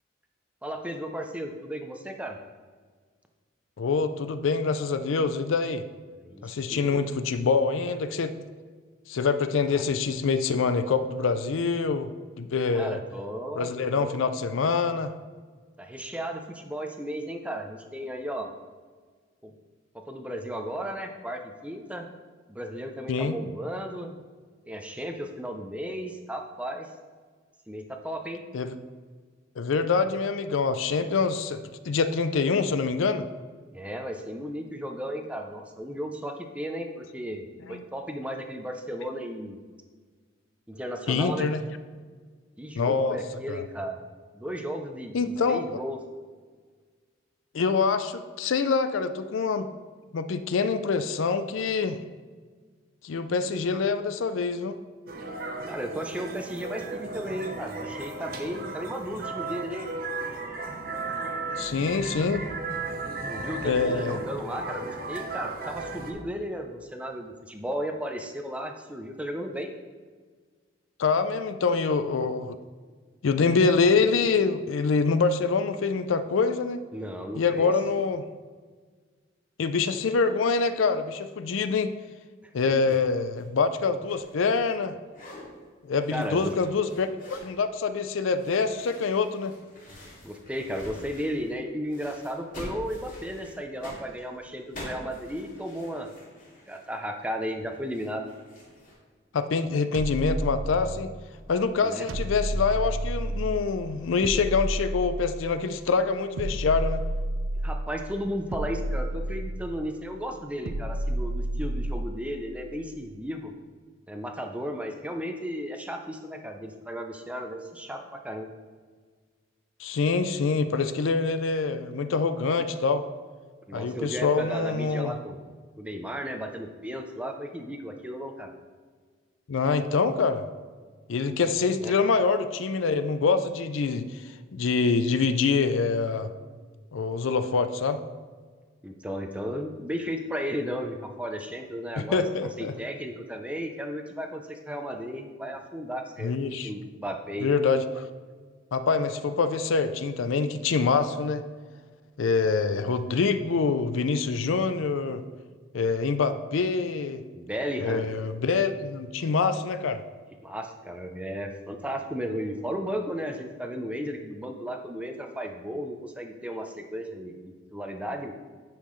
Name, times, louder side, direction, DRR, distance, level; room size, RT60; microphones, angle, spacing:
voice 1, 0.6-2.4 6.2-7.1 9.7-9.8 12.7-14.3 15.8-18.5 19.4-19.5 19.9-22.1 22.5-24.1 24.7-26.9 27.7-28.4 33.7-39.6 40.7-41.5 42.6-44.0 44.3-46.0 55.7-59.9 63.2-69.7 76.9-78.0 82.4-82.5 82.9-83.0 86.1-86.5 90.2-96.1 96.7-98.3 101.8-102.1 107.6-113.5 114.1-118.5 123.7-125.4 125.8-128.5 131.8-131.9 138.8-146.4 146.6-147.5 157.3-158.1 160.4-168.3, equal, 5° right, 4 dB, 0.5 m, -34 dB
voice 2, 3.8-5.8 6.4-8.3 9.1-12.1 12.4-13.0 13.6-15.1 23.1-23.4 28.5-28.7 29.6-33.3 37.7-37.8 41.1-41.6 42.8-43.2 43.5-43.6 45.1-45.6 47.5-49.7 50.1-52.0 53.0-54.8 61.6-62.5 63.6-64.2 71.0-72.6 73.2-76.8 77.3-78.2 79.6-81.9 82.5-84.9 85.9-89.5 99.3-101.1 101.5-107.0 119.8-123.0 123.7-125.1 129.5-130.4 131.1-134.2 134.5-136.3 136.9-138.0 142.0-142.7 146.2-146.7 147.4-148.0 148.7-151.4 152.2-155.2 155.7-157.2 157.8-160.0, left 4 dB, 80° left, 11 dB, 0.4 m, -25 dB
sound 1, 55.1-66.1, right 3 dB, 45° right, 0.8 m, -35 dB
sound 2, 82.9-83.1 83.3-84.8 85.1-85.5 85.9-87.5 88.3-91.6 91.9-98.9, left 1 dB, 40° left, 2.4 m, -46 dB
sound 3, 99.9-101.3 102.1-103.7 104.2-105.6 106.4-108.0 108.5-109.9 110.7-112.3, right 1 dB, 85° right, 0.6 m, -31 dB
10.0 x 5.6 x 3.1 m, 1.5 s
head